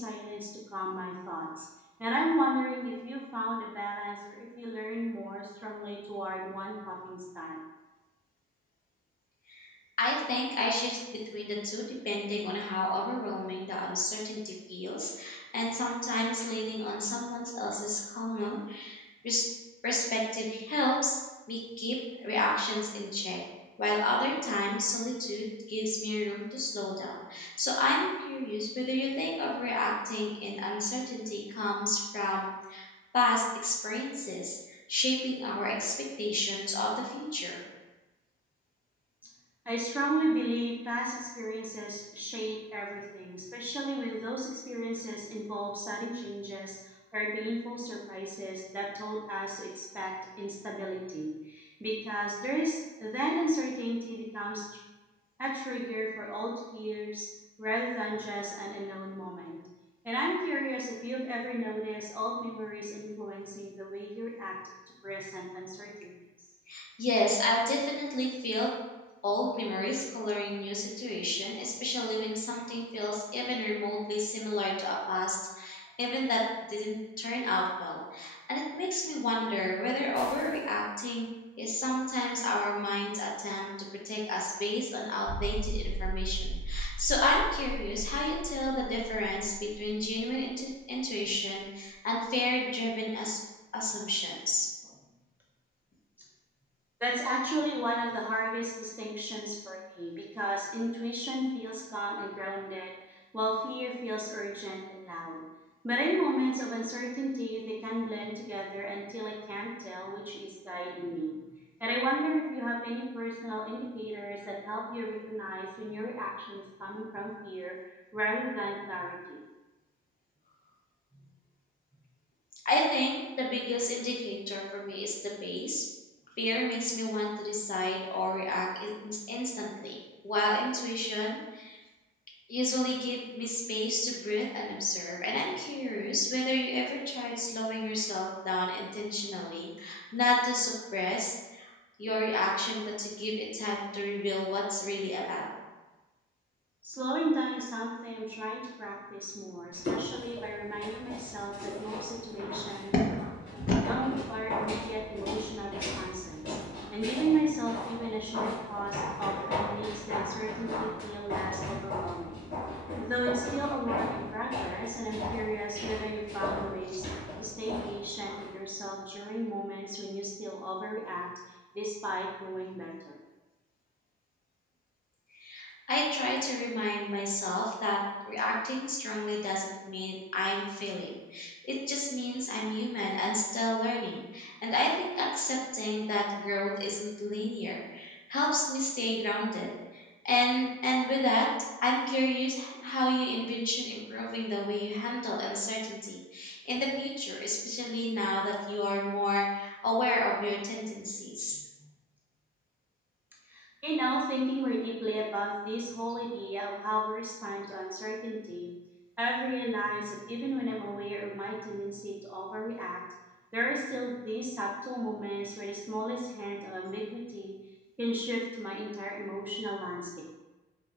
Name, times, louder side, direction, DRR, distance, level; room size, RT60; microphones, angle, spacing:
voice 1, 0.0-1.7 2.0-7.6 39.7-54.8 55.4-57.3 57.6-59.6 60.0-64.6 65.0-66.1 97.0-105.4 105.8-111.4 111.8-119.4 146.8-152.9 153.9-156.6 156.9-162.4 163.0-167.1 167.4-173.2 203.5-208.7 209.2-213.0 213.5-217.5 218.0-220.2, equal, 10° right, -5 dB, 0.5 m, -34 dB
voice 2, 9.5-19.5 19.8-21.2 21.5-23.4 23.8-32.9 33.1-37.6 66.7-68.7 69.2-76.4 76.7-81.3 81.6-83.7 84.0-93.4 93.7-94.7 122.6-125.9 126.4-130.0 130.2-131.8 132.5-141.7 142.0-145.5 175.3-178.0 178.2-191.5 191.8-201.6, left 1 dB, 45° left, -2 dB, 0.7 m, -31 dB
sound 1, 80.1-80.7, left 4 dB, 75° left, 0.4 m, -47 dB
Godzilla Stomp, 85.3-90.7 91.0-91.1 91.6-91.7, right 1 dB, 70° right, 0.4 m, -36 dB
sound 2, 149.7-168.5 168.8-168.9, left 1 dB, 60° left, 1.3 m, -37 dB
3.0 x 2.3 x 2.5 m, 1.1 s
cardioid pair, 90°, 20 cm